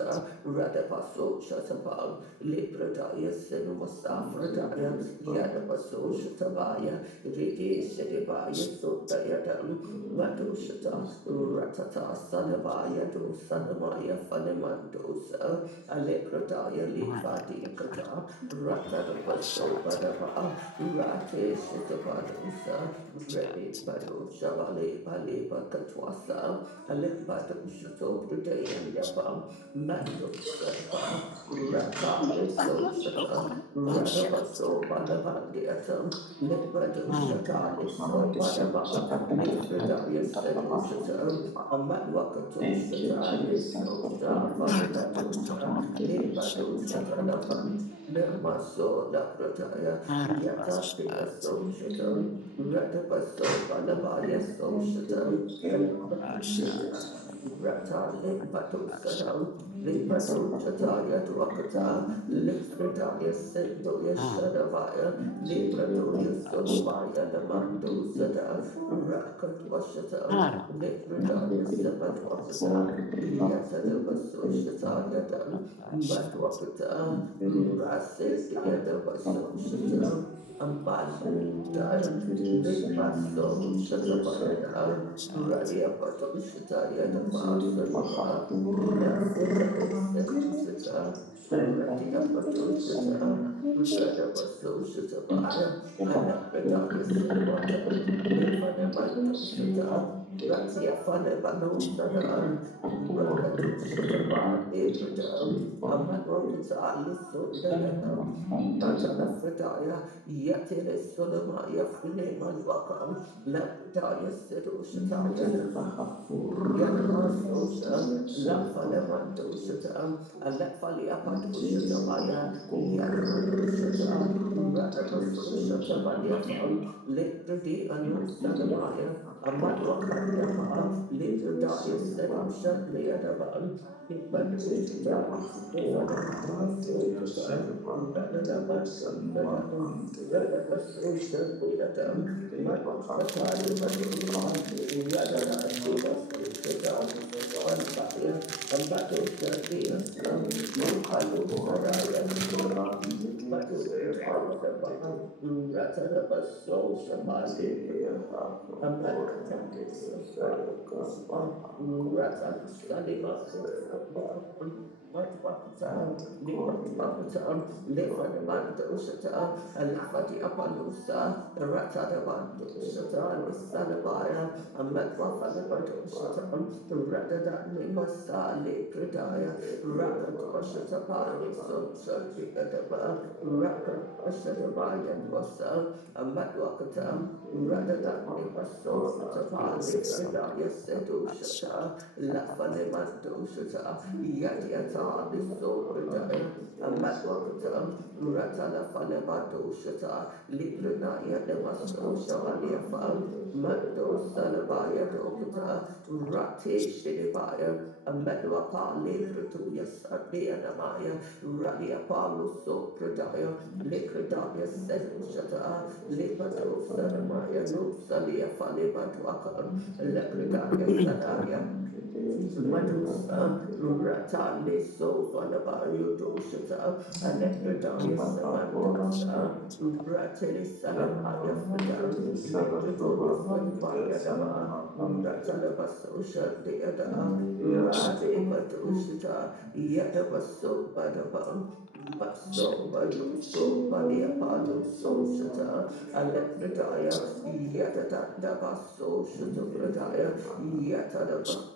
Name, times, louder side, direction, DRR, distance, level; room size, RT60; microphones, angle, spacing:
voice 1, 1.2-1.6 1.9-2.0 2.4-3.7 4.0-4.5 4.8-4.9 5.3-5.5 5.9-6.1 6.4-7.0 7.4-7.8 8.1-9.7 10.2-10.3 11.3-11.6 12.0-13.1 13.5-14.7 15.4-15.6 15.9-16.2 16.5-17.4 18.1-18.2 18.6-20.5 20.8-21.5 22.7-22.9 23.3-23.6 24.4-25.6 26.4-26.5 26.9-27.4 28.0-28.1 28.5-28.6 29.0-29.3 29.8-30.0 30.6-30.7 31.1-31.2 31.6-32.8 33.3-33.4 33.8-35.4 35.9-36.0 36.4-36.9 37.3-37.7 38.1-39.0 39.3-40.8 41.2-41.3 41.7-42.2 42.6-42.7 43.2-43.6 44.2-45.3 45.6-45.7 46.1-46.8 47.3-47.6 48.1-49.5 49.7-49.9 50.2-51.6 52.0-52.2 52.6-54.8 55.1-55.3 55.7-55.8 57.6-58.3 59.0-59.5 59.9-61.5 61.8-62.0 62.3-65.1 65.5-67.6 68.2-69.8 70.2-70.4 70.8-71.7 72.0-72.1 73.2-74.1 74.8-75.6 75.9-76.5 76.8-77.1 77.5-79.0 80.0-80.2 80.6-81.1 81.7-82.1 82.5-83.1 83.4-83.6 84.4-85.0 85.3-85.9 86.7-87.2 87.5-87.9 88.2-88.4 88.8-89.9 90.1-90.2 90.9-91.1 91.5-92.9 93.2-93.4 94.0-94.8 95.4-95.7 96.1-96.4 96.7-97.6 97.9-98.0 98.3-99.1 99.9-100.0 100.5-102.5 103.1-103.5 104.3-104.9 105.3-105.5 105.9-106.4 106.7-107.0 107.3-108.2 108.8-108.9 109.6-110.0 110.4-111.8 112.1-112.8 113.5-113.6 114.0-114.6 115.1-115.5 116.6-118.0 118.4-119.2 120.0-120.1 120.4-121.3 121.9-122.5 122.8-122.9 123.3-123.4 124.0-124.3 124.5-124.8 125.1-125.2 125.7-126.8 127.1-129.1 129.5-130.0 130.3-130.8 131.2-131.3 131.6-132.3 132.6-133.7 134.3-134.7 135.1-135.2 135.7-136.0 136.9-137.0 137.5-137.6 138.0-138.8 139.3-139.4 139.7-139.8 140.3-142.2 142.6-142.8 143.4-143.9 144.4-144.6 144.9-145.6 145.8-146.1 146.6-147.1 147.6-148.4 148.7-150.0 150.2-150.4 150.8-152.2 152.5-152.6 153.5-153.8 154.3-154.7 155.0-155.1 155.4-156.4 156.7-156.9 157.3-157.7 158.8-159.1 160.4-160.5 161.3-161.5 161.8-162.5 162.9-163.6 165.1-165.5 165.9-166.1 167.0-167.1 167.3-167.6 167.9-168.6 169.3-169.5 169.8-170.7 171.1-171.3 171.6-172.2 173.1-173.4 173.7-174.5 174.8-175.8 176.5-176.6 176.9-179.5 179.8-180.6 181.1-181.3 181.7-181.8 182.1-182.2 182.6-183.1 183.4-184.0 184.4-185.8 186.2-186.7 187.0-187.2 187.5-188.1 188.8-189.0 189.5-190.0 190.3-191.2 191.7-191.9 192.2-193.0 193.8-193.9 194.2-196.5 196.8-197.4 197.7-197.9 198.2-199.7 200.1-200.2 200.6-201.7 202.0-203.1 203.5-205.1 205.6-205.8 206.1-206.9 207.2-207.7 208.1-209.2 209.7-209.8 210.3-211.1 211.4-212.3 212.7-213.1 213.3-213.5 213.9-215.0 215.5-215.8 216.1-216.5 217.0-219.0 220.0-220.2 220.5-221.6 222.4-223.0 223.3-223.5 223.8-226.3 226.8-226.9 227.2-228.2 228.5-228.7 229.3-229.5 229.8-231.5 231.9-232.1 232.6-234.7 235.0-235.9 236.1-236.9 237.2-237.3 237.6-238.9 239.2-239.5 239.8-241.1 242.6-243.1 243.5-244.8 245.0-245.2 245.7-245.8 246.1-246.4 246.8-247.2 247.5-248.7 249.0-249.2 249.8-250.3 250.6-251.4, right 2 dB, 40° right, -4 dB, 0.8 m, -31 dB
voice 2, 1.7-2.1 4.1-5.6 6.1-6.2 7.2-7.5 7.8-7.9 9.8-11.6 12.0-12.1 28.7-28.8 30.1-32.6 33.9-34.1 37.2-37.7 38.0-39.9 40.5-41.5 42.6-43.9 44.3-47.7 51.5-52.7 53.4-53.6 53.9-54.4 54.7-55.9 56.3-58.4 59.6-61.0 61.5-63.1 63.4-63.7 65.4-66.2 66.7-66.8 67.5-68.2 68.9-69.0 71.2-71.8 72.6-73.5 73.8-73.9 74.4-74.6 75.0-75.1 77.1-77.8 79.2-80.1 80.4-80.5 81.2-85.9 87.0-90.6 91.5-94.1 95.3-95.5 96.0-96.3 96.6-96.8 97.0-100.7 101.8-102.5 102.8-104.6 104.8-106.5 107.7-109.2 114.9-119.7 121.2-127.0 128.0-133.2 134.3-135.4 135.8-140.5 142.0-148.4 149.8-155.3 157.1-162.2 162.8-163.4 163.6-164.4 165.8-167.4 167.7-169.0 169.3-169.9 172.3-173.7 174.0-174.6 174.9-175.4 175.8-177.3 179.1-181.9 182.3-182.4 182.9-184.9 186.9-190.2 194.0-198.6 200.7-205.0 213.6-213.9 214.2-214.9 215.2-215.7 216.0-217.8 219.6-224.0 227.1-229.7 230.9-235.6 237.0-238.5 238.8-239.1 242.4-242.6 243.0-248.1 249.3-250.8 251.3-251.4, equal, 5° right, -4 dB, 1.8 m, -33 dB
sound 1, 18.5-23.5, left 2 dB, 65° left, 1.0 m, -44 dB
voice 3, 19.3-19.8 29.0-29.1 32.2-34.4 37.1-37.5 38.2-38.7 39.8-39.9 44.6-45.8 46.4-46.5 46.9-47.0 50.1-51.4 56.2-56.8 58.9-59.2 60.2-60.3 64.2-64.6 66.5-66.8 70.3-70.7 72.5-72.6 75.5-76.3 84.0-84.1 85.2-85.5 93.9-94.0 154.2-154.3 189.6-190.3 191.3-191.8 192.3-192.4 197.0-197.1 205.6-205.8 206.2-206.3 216.5-216.6 220.5-221.5 228.0-228.2 229.1-229.2 237.9-238.1 242.5-242.9 247.1-247.2 251.4-251.6, left 5 dB, 40° left, 14 dB, 0.3 m, -34 dB
sound 2, 143.2-153.2, right 10 dB, 55° right, 0.4 m, -39 dB
7.2 x 5.6 x 4.2 m, 0.73 s
head